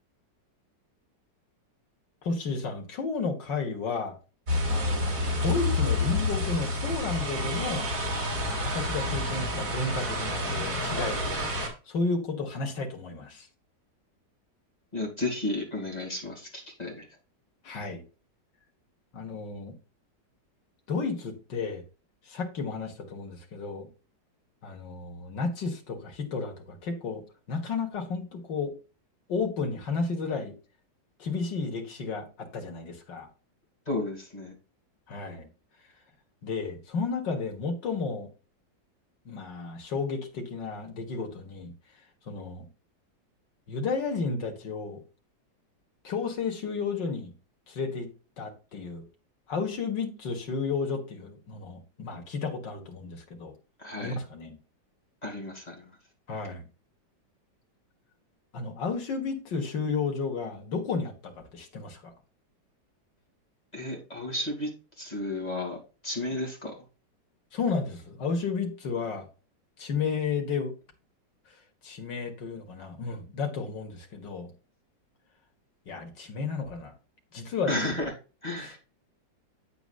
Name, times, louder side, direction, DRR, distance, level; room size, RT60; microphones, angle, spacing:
voice 1, 2.2-4.2 4.7-7.9 8.6-11.5 11.9-13.5 17.6-18.0 19.1-19.7 20.9-21.8 22.3-23.9 24.6-27.2 27.5-28.7 29.3-30.5 31.2-33.3 35.1-35.5 36.4-38.3 39.3-41.7 42.3-42.7 43.7-45.0 46.0-47.3 47.7-48.1 48.4-49.0 49.5-53.5 53.9-54.6 56.3-56.6 58.5-62.1 67.5-69.3 69.8-70.7 71.8-74.5 75.9-76.9 77.3-78.0 78.6-78.8, left 4 dB, 70° left, 2 dB, 2.4 m, -32 dB
sound 1, 4.5-11.7, left 1 dB, 55° right, 3.1 m, -29 dB
voice 2, 14.9-17.1 33.9-34.5 53.8-54.2 55.2-55.8 63.7-64.7 65.0-65.8 66.0-66.7 77.7-78.1 78.4-78.8, left 2 dB, 20° left, -1 dB, 2.6 m, -32 dB
8.8 x 8.1 x 2.5 m, 0.33 s
omnidirectional pair, 2.0 m